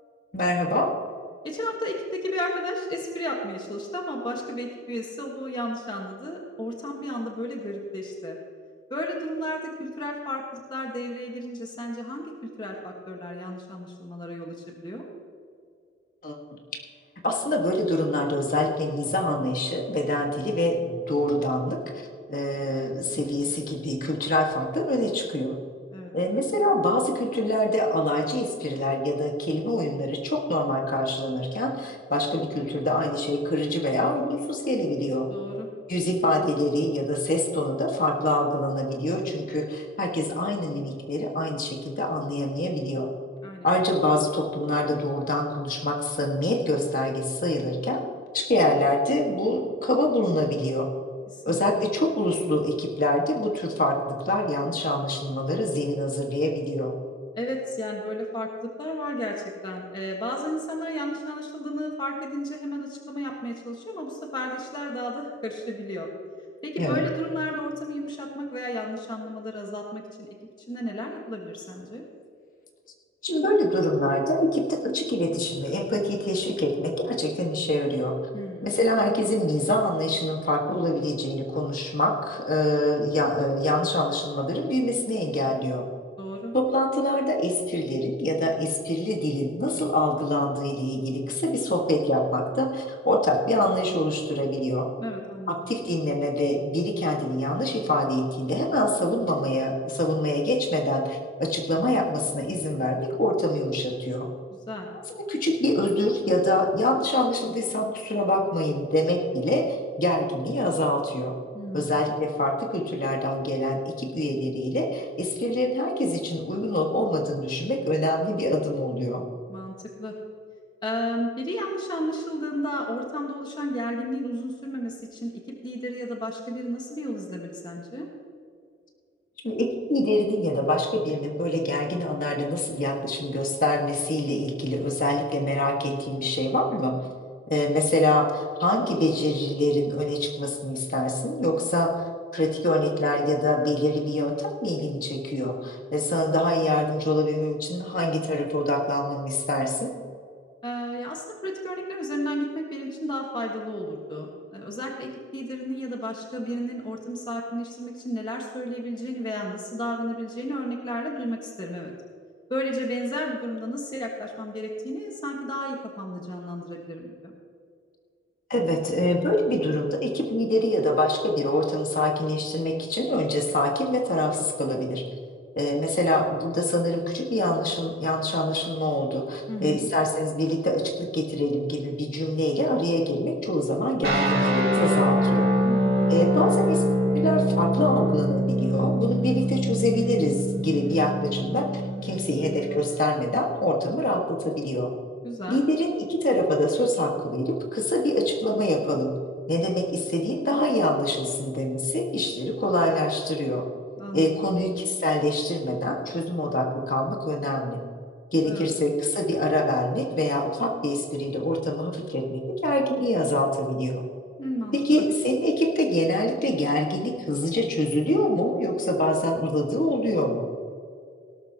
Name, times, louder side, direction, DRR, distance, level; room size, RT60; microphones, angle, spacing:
voice 1, 0.3-0.9 16.2-16.4 17.2-21.8 22.3-25.5 26.1-35.3 35.9-43.1 43.6-48.0 48.3-50.9 51.5-56.9 66.8-67.0 73.2-78.1 78.6-85.8 86.5-94.9 95.5-104.3 104.9-111.3 111.7-119.2 129.4-136.9 137.5-142.0 142.3-149.9 168.5-175.0 175.5-185.5 186.1-186.8 187.1-191.7 192.0-194.9 195.5-199.1 199.5-203.6 204.1-207.8 208.3-214.0 214.7-220.5, left 1 dB, 50° left, 2 dB, 1.6 m, -25 dB
voice 2, 1.4-8.4 8.9-12.3 12.6-15.0 25.9-26.1 35.3-35.7 43.4-43.7 51.3-51.9 57.4-66.1 66.6-70.3 70.7-72.0 78.3-78.7 86.2-86.5 95.0-95.7 104.7-104.9 111.5-111.9 119.5-120.1 120.8-125.3 125.6-128.1 150.6-161.9 162.5-167.3 179.5-179.9 185.6-186.1 192.0-192.4 195.2-195.6 204.0-204.5 208.4-208.7 214.4-214.8, equal, 25° left, 0 dB, 1.4 m, -33 dB
sound 1, 184.0-192.9, equal, 65° right, 2.6 m, -24 dB
17.5 x 12.5 x 2.9 m, 2.3 s
head